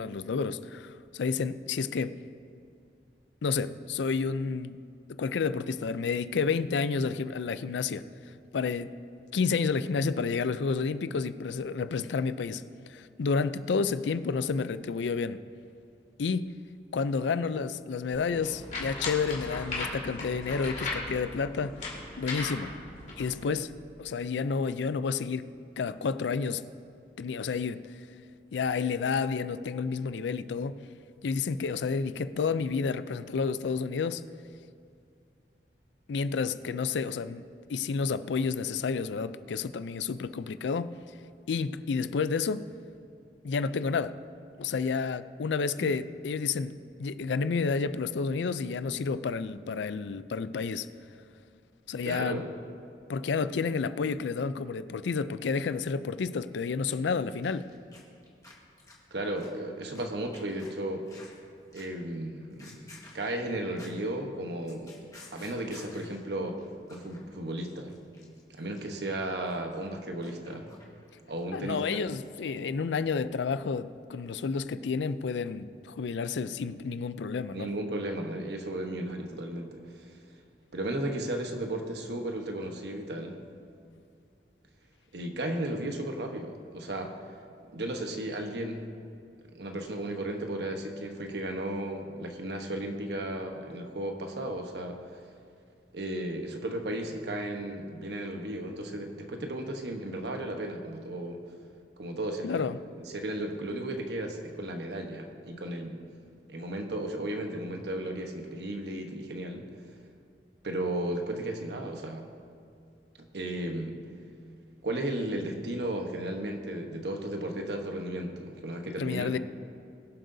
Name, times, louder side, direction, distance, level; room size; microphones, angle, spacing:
voice 1, 0.0-2.2 3.4-4.8 5.1-8.0 8.5-9.0 9.3-15.4 16.2-16.5 16.9-21.8 22.2-22.7 23.2-23.7 24.0-25.5 25.8-26.6 27.2-27.9 28.5-30.8 31.2-34.2 36.1-40.9 41.5-42.7 43.4-44.1 44.6-50.9 51.9-52.5 53.1-57.7 71.5-77.7 102.4-102.8 119.0-119.4, left 5 dB, 90° left, 0.4 m, -30 dB
sound 1, 18.1-23.5, left 2 dB, 40° left, 2.2 m, -37 dB
voice 2, 52.0-52.5 59.1-61.1 61.7-62.8 63.1-64.9 65.3-66.6 66.9-68.0 68.5-70.7 71.3-72.0 77.5-80.2 80.7-83.4 85.1-87.1 87.7-88.8 89.5-95.0 95.9-101.4 102.0-102.7 103.1-106.0 106.5-109.6 110.6-112.3 113.2-114.0 114.8-119.3, right 1 dB, 75° right, 1.1 m, -34 dB
sound 2, 56.9-57.1 57.4-60.0 60.3-61.4 61.7-62.0 62.4-64.0 64.4-66.2 66.6-66.7 66.9-67.2 67.5-71.1 71.4-71.5, left 3 dB, 20° left, 1.4 m, -53 dB
22.0 x 7.6 x 2.7 m
head